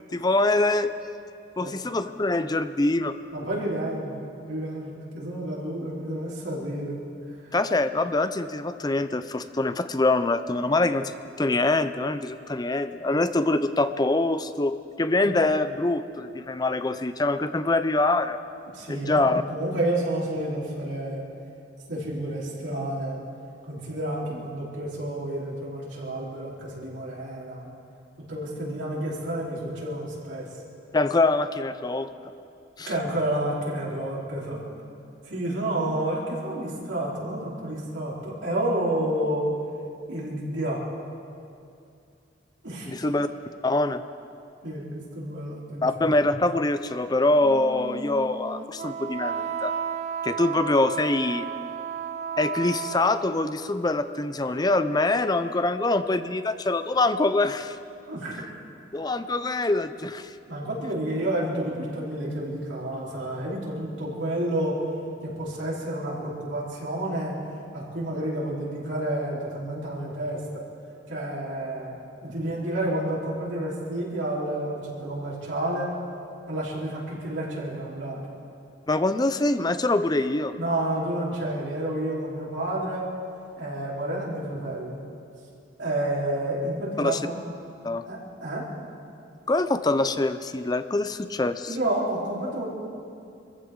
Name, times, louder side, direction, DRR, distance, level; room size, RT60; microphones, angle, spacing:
voice 1, 0.1-0.9 1.6-3.2 7.5-18.4 18.9-19.4 30.9-32.1 32.8-32.9 42.9-43.3 43.6-44.0 45.8-49.7 50.2-51.5 52.4-57.8 58.9-60.3 78.9-80.5 87.0-87.3 87.8-88.0 89.5-91.8, left 2 dB, 20° left, 11 dB, 0.5 m, -24 dB
voice 2, 3.3-4.2 4.5-7.0 15.2-15.3 18.7-21.3 21.9-23.2 23.7-27.7 28.3-30.5 32.9-34.6 35.3-39.4 40.1-40.8 42.6-42.9 44.6-45.9 58.1-58.4 60.5-64.7 65.2-67.4 67.7-70.6 71.1-71.9 72.2-75.9 76.5-78.2 80.5-83.1 83.6-85.0 85.8-87.4 88.1-88.7 91.7-92.7, right 1 dB, 85° right, -5 dB, 3.9 m, -30 dB
Wind instrument woodwind instrument, 47.4-53.6, right 7 dB, 40° right, 0.5 m, -33 dB
25.0 x 15.0 x 3.8 m, 2.5 s
head